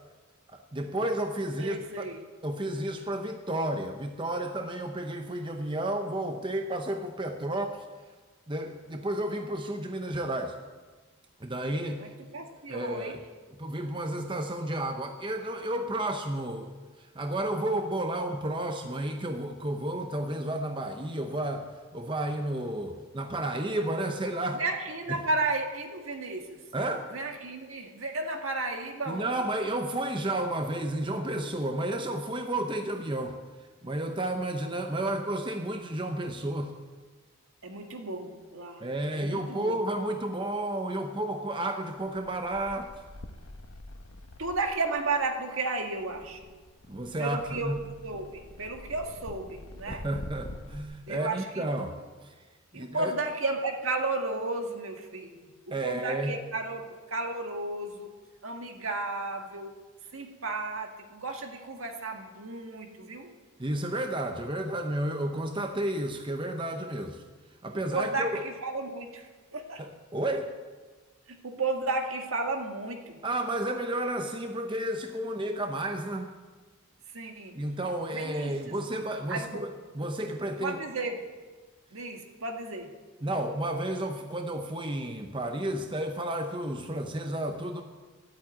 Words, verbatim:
Depois eu fiz Sei, isso, pra- sei. eu fiz isso para Vitória. Vitória também eu peguei, fui de avião, voltei, passei por Petrópolis, de- depois eu vim para o sul de Minas Gerais. E daí Ai, que passeou, hein? eu vim para uma estação de água. Eu, eu, eu próximo, agora eu vou bolar um próximo aí que eu, vou- que eu vou, talvez vá na Bahia, eu vá, eu vá aí no, na Paraíba, né? Sei Vem lá. aqui na Paraíba, Vinícius. Hã? Vem aqui, vem na Paraíba. Não, mas eu fui já uma vez em João Pessoa, mas esse eu fui e voltei de avião. Mas eu estava imaginando, mas eu gostei muito de João Pessoa. É muito bom lá. É É, e o muito bom. povo é muito bom, e o povo, a água de coco é barato. Tudo aqui é mais barato do que aí, eu acho. Você Pelo acha, que né? eu soube. Pelo que eu soube, né? Eu É, acho que. então. E E o povo daí- daqui é é caloroso, meu filho. O povo daqui é é, caro- caloroso, amigável, simpático, gosta de conversar muito, viu? isso é verdade, é verdade mesmo. Eu, eu constatei isso, que é verdade mesmo. O povo Apesar que daqui eu. fala muito. Oi? O povo daqui fala muito. Ah, mas é melhor assim porque se comunica mais, né? Sim. Então, é, Vinícius, você, vai- você, aí, você que pode pretende. dizer, diz, pode dizer. Não, uma vez eu, quando eu fui em Paris, daí falaram que os franceses eram tudo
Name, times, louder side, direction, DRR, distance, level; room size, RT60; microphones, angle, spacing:
voice 1, 0.5-2.1 2.4-7.8 8.5-10.6 11.4-12.0 12.7-13.2 13.5-16.7 17.1-24.6 25.1-25.2 26.7-27.1 29.1-33.4 33.8-36.7 38.8-42.9 46.9-47.8 49.9-52.3 52.7-53.1 55.7-56.3 63.6-67.2 67.6-68.4 69.8-70.5 73.2-76.3 77.5-80.8 83.2-87.8, right 1 dB, 20° right, 5 dB, 0.7 m, -32 dB
voice 2, 1.6-2.2 12.0-13.2 24.6-26.6 27.1-29.4 37.6-38.8 39.1-39.8 44.4-46.4 47.2-50.1 51.1-51.6 52.7-58.1 58.4-59.7 60.1-63.3 67.9-69.3 69.5-69.8 71.3-73.2 77.1-77.6 78.1-78.5 79.3-79.7 80.6-81.2 81.9-82.9, right 3 dB, 75° right, 4 dB, 1.7 m, -33 dB
sound 1, 42.1-50.8, left 1 dB, 85° left, 1.0 m, -46 dB
12.5 x 8.5 x 8.8 m, 1.4 s
head